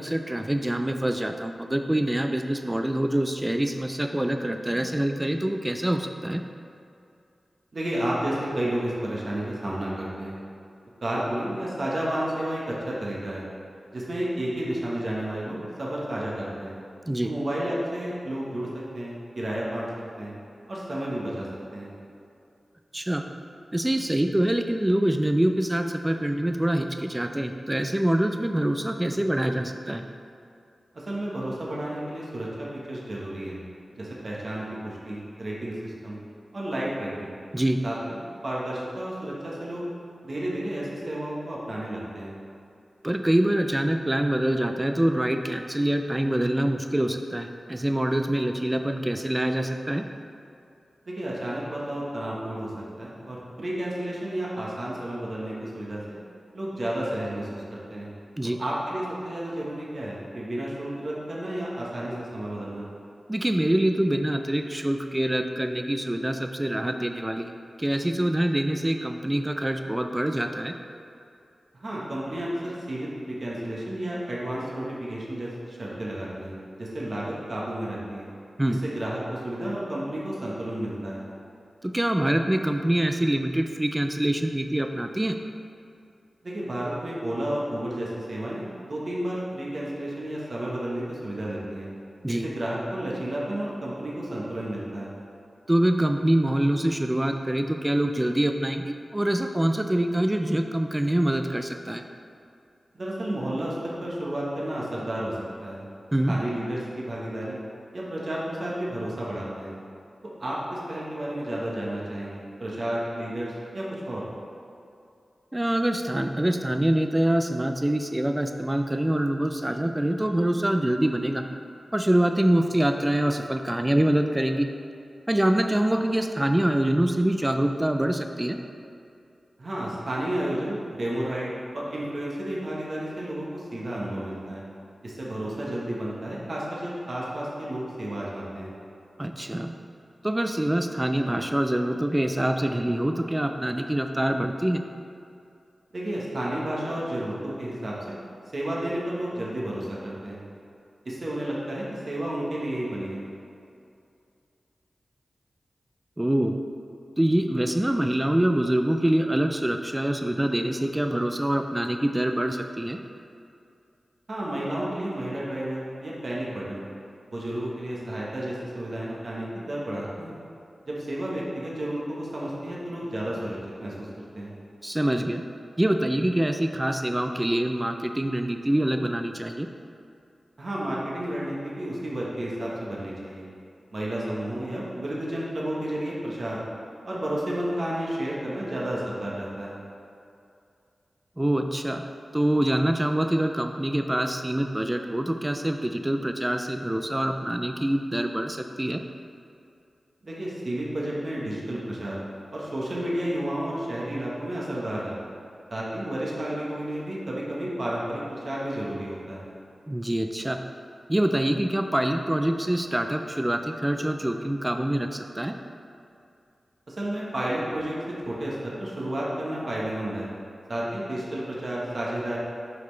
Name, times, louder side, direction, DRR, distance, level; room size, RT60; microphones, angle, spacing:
voice 1, 0.0-6.4 17.1-17.3 22.9-23.3 23.7-30.0 37.5-37.8 43.0-50.1 58.4-58.6 63.3-70.7 78.6-78.8 81.8-85.4 92.2-92.5 95.7-102.0 106.1-106.3 115.5-121.4 121.9-124.7 125.3-128.6 139.2-139.7 140.2-144.8 156.2-156.6 157.2-163.0 174.8-175.4 175.8-179.7 191.4-192.0 192.3-199.0 209.9-210.6 211.1-215.5, right 1 dB, 20° right, 6 dB, 0.4 m, -25 dB
voice 2, 7.7-10.3 11.0-13.4 13.9-16.8 17.2-18.7 18.9-19.9 20.2-20.3 20.7-21.5 21.7-21.9 30.9-33.6 34.0-36.2 36.5-37.3 37.8-39.8 40.2-42.3 51.1-52.7 53.0-56.0 56.5-58.1 58.6-62.8 71.7-78.3 78.8-81.2 86.4-91.9 92.3-95.1 102.9-105.8 106.3-107.6 107.9-109.7 110.4-114.2 129.6-134.6 135.0-138.7 145.9-148.2 148.5-150.4 151.0-153.2 164.3-166.8 167.3-170.4 170.9-174.5 180.6-183.4 183.9-186.6 187.0-189.7 200.2-202.2 202.5-205.1 205.7-209.4 216.9-217.9 218.2-220.3 220.7-222.4, right 1 dB, 60° right, -5 dB, 1.2 m, -31 dB
7.7 x 5.4 x 3.3 m, 2.5 s
cardioid pair, 45°, 0 cm